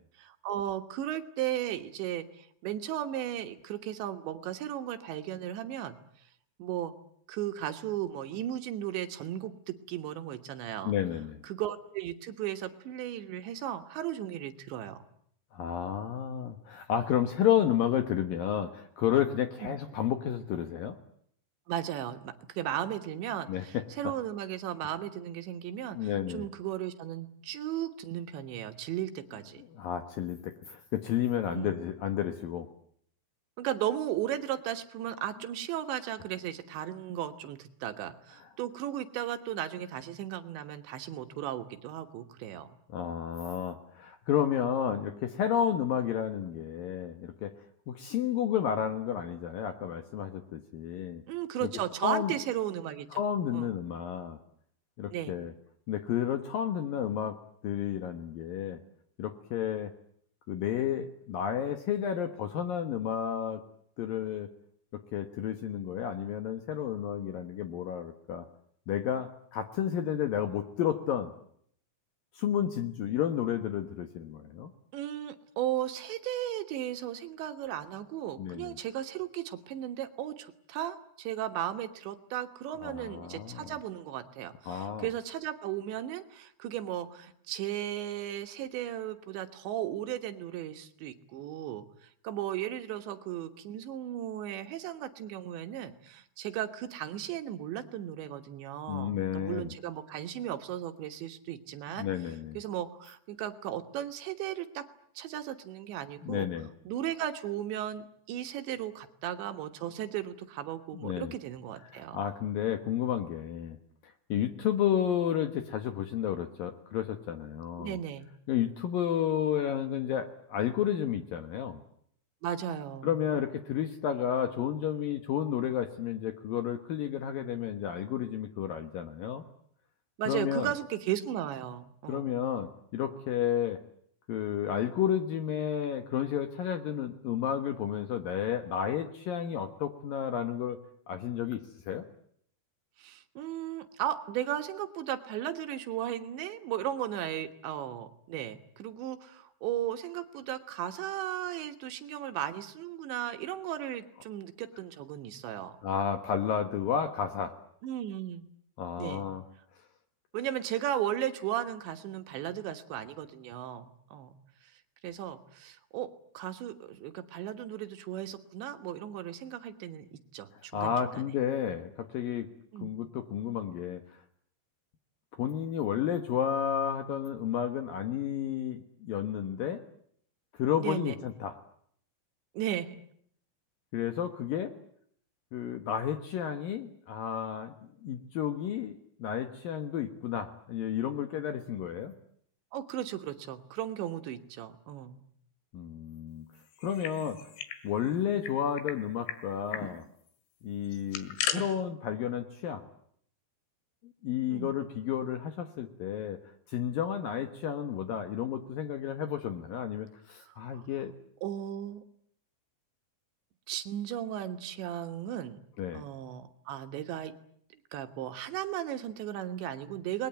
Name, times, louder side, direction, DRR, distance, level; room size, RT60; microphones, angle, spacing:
voice 1, 0.2-6.0 6.6-6.9 7.3-10.9 11.4-15.0 21.7-29.6 31.5-31.8 33.6-42.8 51.3-53.2 53.5-53.7 55.1-55.4 74.9-102.1 102.5-104.8 105.2-106.5 106.9-112.2 117.8-118.3 122.4-123.5 130.2-132.3 143.0-155.8 157.8-158.5 159.0-159.3 160.3-164.3 165.0-166.1 166.3-170.1 170.3-171.2 172.7-172.9 180.8-181.2 182.5-183.0 192.7-195.2 197.3-197.5 201.5-201.7 204.5-204.8 210.4-210.8 211.4-212.0 213.7-215.6 215.9-217.3 217.9-220.3, right 11 dB, 75° right, 7 dB, 3.5 m, -36 dB
voice 2, 10.8-11.4 15.5-21.0 23.5-23.6 25.9-26.5 29.7-32.7 42.9-47.5 47.9-51.2 51.6-51.7 52.0-52.3 53.1-54.4 55.0-55.5 55.9-57.4 57.6-58.8 59.2-59.9 60.5-63.6 64.0-64.5 64.9-68.5 68.9-71.3 72.4-74.7 78.4-78.8 82.8-83.7 84.7-85.1 98.9-99.7 101.9-102.6 106.2-106.7 110.9-111.3 111.9-113.8 114.0-118.0 118.5-121.8 123.0-129.4 130.3-130.7 132.1-133.8 134.3-140.8 141.1-141.6 141.9-142.0 155.8-157.5 158.8-159.4 170.7-172.5 172.8-174.2 175.4-179.8 180.5-181.6 183.9-184.7 185.5-187.7 188.0-192.1 195.7-196.4 196.8-197.4 197.8-200.0 200.6-202.8 204.0-206.4 206.7-211.1 215.8-216.0, left 9 dB, 65° left, 8 dB, 2.4 m, -31 dB
sound 1, 196.7-197.8 198.1-198.2 198.4-199.0 199.3-199.4 199.7-199.9 200.9-201.6, left 10 dB, 90° left, 4.3 m, -35 dB
29.0 x 21.0 x 9.0 m, 0.67 s
omnidirectional pair, 5.4 m